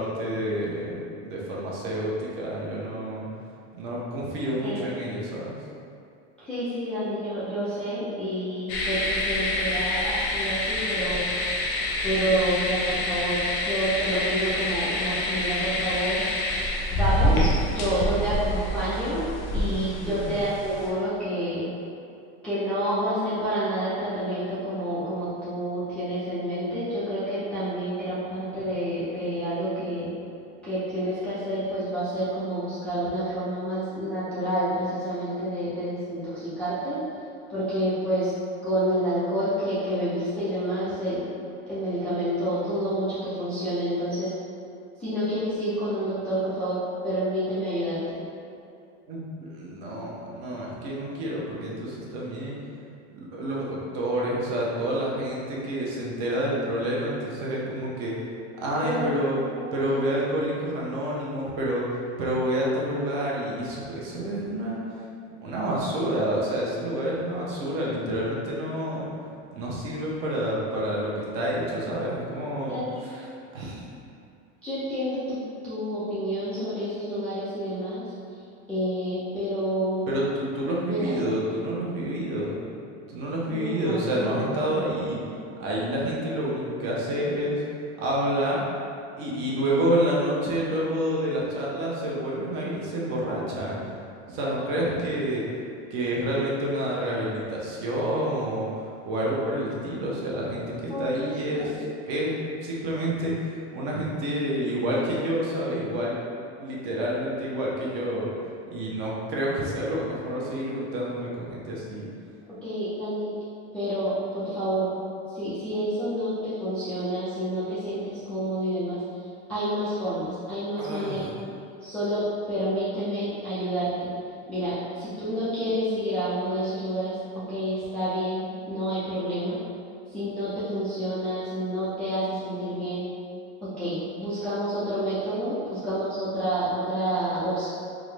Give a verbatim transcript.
parte de, de farmacéutica, yo no, no confío mucho en ellos, ¿sabes? Sí, sí, Dani, yo, yo sé y sé que será así, así, pero, pero mira, por favor, yo te lo pido como, como si, mira, por favor, vamos, yo, yo te acompaño y yo te aseguro que, que no va a ser para nada el tratamiento como, como tú tienes en mente. Yo creo que también gran parte de, de algo que, que tienes que hacer pues va a ser como buscar una forma más natural precisamente de, de desintoxicarte, porque pues con el alcohol que, que bebiste y demás, el, el medicamento dudo mucho que funcione. Entonces, si no quieres ir con un doctor, por favor, permíteme ayudarte. No, no, es que no quiero, porque entonces también lo- los doctores, o sea, toda la gente que se entera del problema, entonces es como que, ay, Pero pero, pero ve a Alcohólicos Anónimos, pero, pero voy a tal lugar y eso, eso es una, una basura, o sea, ese lugar es una basura, literalmente no, no sirve para, para lo que está hecho, ¿sabes? Es como, Dani, yo entiendo tu, tu opinión sobre esos lugares y demás, eh, pero pero tú, tú lo has mira, vivido, tú no lo has vivido. Tú no lo has vivido, o sea, no has no, estado ahí. Ahí la gente lo único que hace es hablar y, y luego en la noche, luego de la charla, se vuelven a ir y se emborrachan. O sea, no creas que, que es realmente una rehabilitación o, o algo por el estilo. O sea, la gente que está por ahí eso, es, es simplemente una gente igual que yo, ¿sabes? Igual, literalmente igual que yo. Y no creo que sea lo mejor seguir juntándome con gente así. ok, Dani, pero por favor, si, si eso no te funciona, si no te sientes cómodo y demás, hay más formas, hay más maneras. Ah, Solo permíteme ayudarte. Mira, si tú no quieres ir a uno de esos lugares, ok, está bien, no hay problema. Si no te funciona, si no te hace sentir bien, ok, buscamos otro método, buscamos otra, otra opción.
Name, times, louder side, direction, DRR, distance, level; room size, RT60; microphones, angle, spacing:
voice 1, 0.0-3.3 3.7-5.6 20.0-20.5 49.1-52.6 53.2-58.1 58.6-59.4 59.7-64.8 65.4-69.1 69.5-73.3 73.5-73.8 80.1-82.5 83.1-85.2 85.6-87.6 88.0-88.7 89.2-93.8 94.3-95.4 95.9-101.7 102.1-106.2 106.6-108.3 108.7-112.1 120.8-121.3, right 1 dB, 40° right, -4 dB, 0.7 m, -28 dB
voice 2, 6.5-11.3 12.0-16.2 16.9-19.3 19.5-21.7 22.4-30.1 30.6-37.0 37.5-38.3 38.6-41.3 41.7-44.3 45.0-48.2 58.8-59.2 59.5-60.0 72.7-73.0 74.6-75.4 75.6-78.1 78.7-80.1 80.9-81.1 83.5-84.8 100.9-101.3 101.5-101.8 112.6-113.3 113.7-114.9 115.3-119.2 119.5-121.3 121.8-124.1 124.5-127.2 127.5-129.6 130.1-133.1 133.6-137.7, equal, 5° left, -14 dB, 0.3 m, -29 dB
sound 1, 8.7-20.9, left 1 dB, 50° left, 0.6 m, -27 dB
3.6 x 2.0 x 3.2 m, 2.5 s
supercardioid pair, 150°, 34 cm